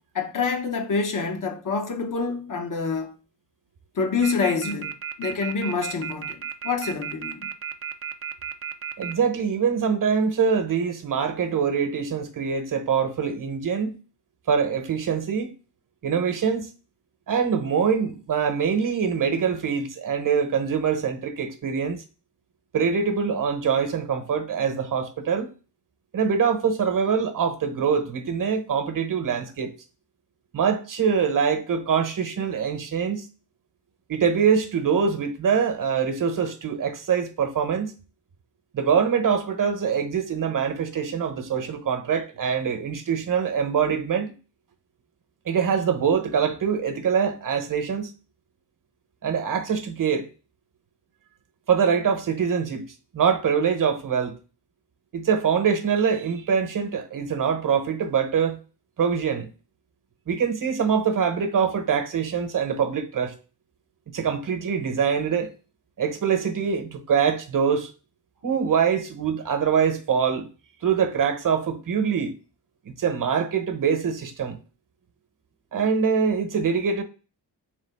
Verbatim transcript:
attract the patient, the profitable and uh, produced, they can be most important. What's your opinion? Exactly. Even sometimes uh, these market orientations creates a powerful engine for efficiency, innovations, and more uh, mainly in medical fields and uh, consumer-centric experience, predictable on choice and comfort as the hospital, and a bit of a survival of the growth within a competitive landscapes. Much uh, like uh, constitutional ancients, it appears to those with the uh, resources to exercise performance. The government hospitals exist in the manifestation of the social contract and institutional embodiment. It has the both collective ethical aspirations and access to care for the right of citizenships, not privilege of wealth. It's a foundational impatient, it's not profit but uh, provision. We can see some of the fabric of taxations and public trust. It's a completely designed explicitly to catch those who wise would otherwise fall through the cracks of purely. It's a market based system and uh, it's dedicated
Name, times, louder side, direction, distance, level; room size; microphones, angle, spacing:
voice 1, 0.1-3.1 4.0-4.9 5.2-7.5, left 4 dB, 45° left, 0.9 m, -27 dB
sound 1, 4.2-9.1, right 8 dB, 30° right, 0.6 m, -32 dB
voice 2, 9.0-14.0 14.5-15.5 16.0-16.7 17.3-22.0 22.7-25.5 26.1-29.7 30.5-33.3 34.1-38.0 38.7-44.3 45.5-48.1 49.2-50.3 51.7-52.9 53.1-54.3 55.1-58.6 59.0-59.5 60.3-63.3 64.1-65.5 66.0-67.9 68.4-70.5 70.8-72.3 73.0-74.6 75.7-77.0, right 6 dB, 45° right, 1.0 m, -24 dB
3.7 x 3.5 x 3.5 m
cardioid pair, 65°, 43 cm